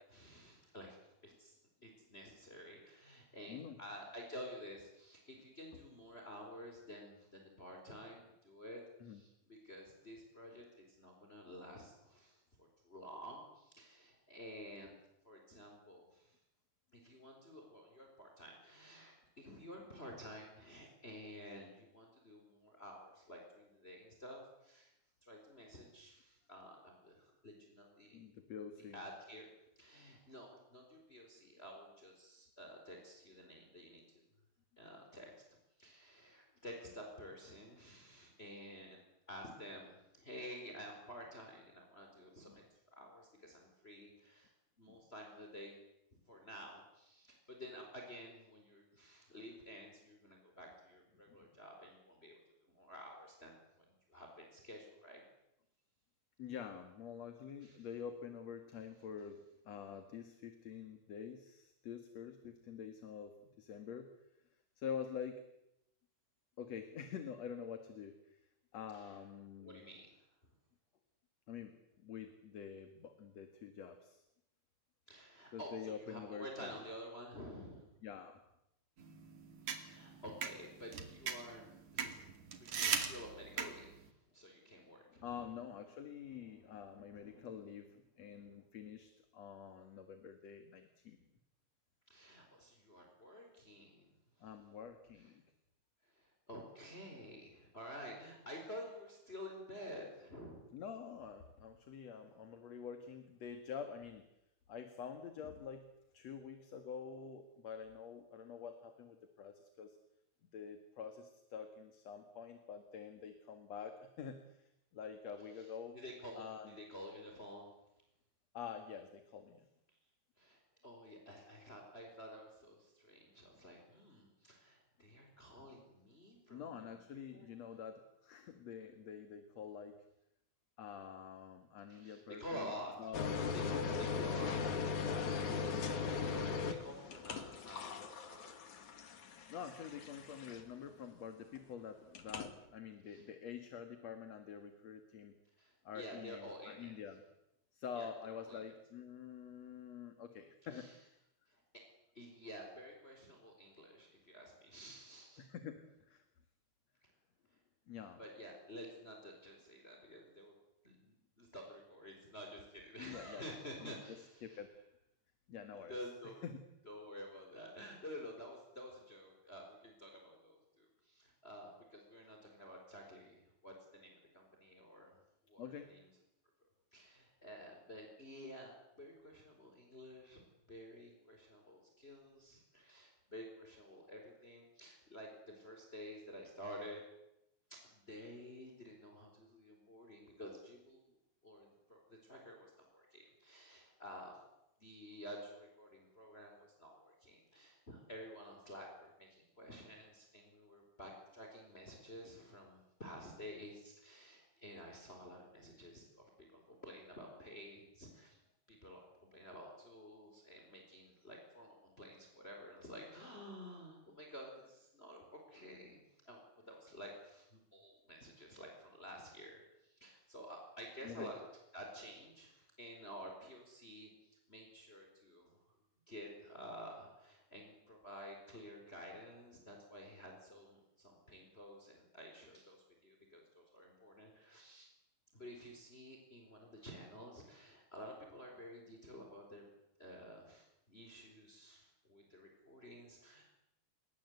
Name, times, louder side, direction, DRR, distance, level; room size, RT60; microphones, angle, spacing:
voice 1, 0.1-14.9 15.2-16.4 16.9-24.9 25.2-28.2 28.9-29.5 29.8-34.2 34.8-35.3 35.8-39.0 39.3-44.5 44.8-45.8 46.3-53.5 54.1-55.2 57.6-57.9 68.9-69.2 69.6-70.1 75.1-77.9 79.6-82.3 82.6-85.4 92.1-94.0 94.4-94.5 95.2-95.3 96.0-100.7 115.6-117.7 120.4-127.5 131.9-133.1 133.5-138.6 143.0-143.3 145.6-146.9 147.9-148.1 148.5-148.7 150.7-151.0 151.5-151.6 152.1-155.5 158.2-160.5 160.8-164.6 165.7-166.4 166.8-175.2 175.5-176.0 176.9-180.4 180.7-185.3 185.5-187.0 187.7-191.0 191.4-194.4 194.8-206.2 206.5-208.4 208.7-221.4 221.7-225.5 226.1-234.9 235.3-239.7 240.0-243.4, equal, 20° left, 2 dB, 4.8 m, -52 dB
voice 2, 28.1-29.0 42.5-42.6 44.9-45.0 51.3-51.4 56.4-59.4 59.7-64.1 64.8-65.4 66.6-68.4 68.7-69.8 71.5-71.7 72.0-74.2 75.5-76.8 78.0-78.4 85.1-91.2 94.4-95.4 100.7-104.2 104.7-105.8 106.1-110.0 110.5-116.0 116.4-116.7 118.5-119.7 126.5-130.0 130.8-132.7 133.0-133.3 139.5-145.3 145.8-147.2 147.7-151.2 155.4-156.2 157.9-158.2 163.0-164.7 165.5-166.0 166.4-166.6 175.6-175.9 221.0-221.3, left 7 dB, 65° left, 8 dB, 3.0 m, -47 dB
sound 1, 79.0-84.0, right 6 dB, 70° right, 3.7 m, -40 dB
sound 2, 133.1-140.8 142.1-142.5, left 5 dB, 85° left, 3.5 m, -39 dB
28.5 x 22.5 x 8.2 m, 0.84 s
omnidirectional pair, 3.3 m